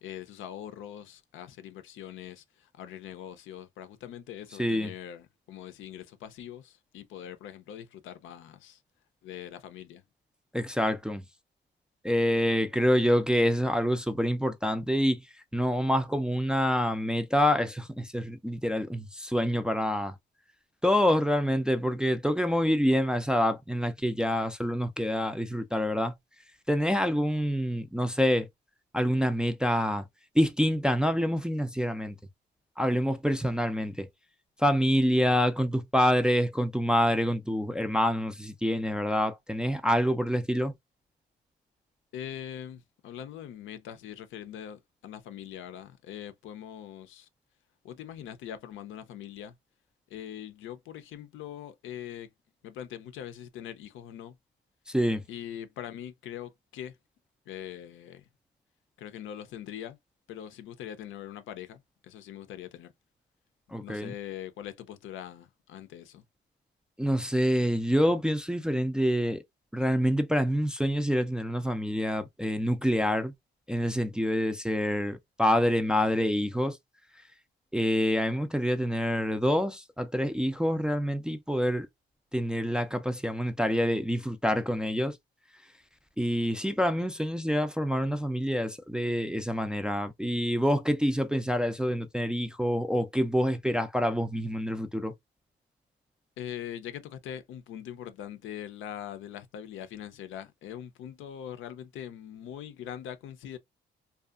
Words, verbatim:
eh, de sus ahorros, a hacer inversiones, a abrir negocios, para justamente eso, Sí, tener, como decir, ingresos pasivos y poder, por ejemplo, disfrutar más de la familia. exacto. Eh, creo yo que eso es algo súper importante y no más como una meta, eso, eso es literal un sueño para todos realmente, porque todos queremos vivir bien a esa edad en la que ya solo nos queda disfrutar, ¿verdad? ¿Tenés algún, no sé, alguna meta distinta? No hablemos financieramente, hablemos personalmente. Familia, con tus padres, con tu madre, con tus hermanos, no sé si tienes, ¿verdad? ¿Tenés algo por el estilo? Eh, hablando de metas y refiriendo a la familia, ¿verdad? Eh, podemos... ¿Vos te imaginaste ya formando una familia? Eh, yo, por ejemplo, eh, me planteé muchas veces si tener hijos o no. Sí, Y para mí creo que... eh, creo que no los tendría, pero sí me gustaría tener una pareja. Eso sí me gustaría tener. ok. No sé cuál es tu postura ante eso. No sé, yo pienso diferente. Realmente para mí un sueño sería tener una familia eh, nuclear en el sentido de ser padre, madre e hijos. Eh, a mí me gustaría tener dos a tres hijos realmente y poder tener la capacidad monetaria de disfrutar con ellos. Y sí, para mí un sueño sería formar una familia es- de esa manera. ¿Y vos qué te hizo pensar a eso de no tener hijos o qué vos esperás para vos mismo en el futuro? Eh, ya que tocaste un punto importante, la de la estabilidad financiera, es un punto realmente muy grande a considerar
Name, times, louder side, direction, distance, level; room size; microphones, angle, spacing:
voice 1, 0.0-8.8 9.2-10.0 42.1-47.3 47.8-49.5 50.1-52.3 52.6-54.4 55.3-57.0 57.5-58.2 59.0-60.0 60.3-62.9 63.8-66.2 96.4-103.6, left 10 dB, 80° left, 0.5 m, -42 dB
voice 2, 4.6-4.9 10.5-11.2 12.0-15.2 15.5-20.1 20.8-26.1 26.7-28.5 28.9-30.0 30.4-32.2 32.8-34.1 34.6-40.7 54.9-55.2 63.7-64.1 67.0-69.4 69.7-73.3 73.7-76.8 77.7-81.9 82.3-85.2 86.2-95.1, equal, 5° right, 0.3 m, -26 dB
2.6 x 2.3 x 2.3 m
cardioid pair, 90°, 20 cm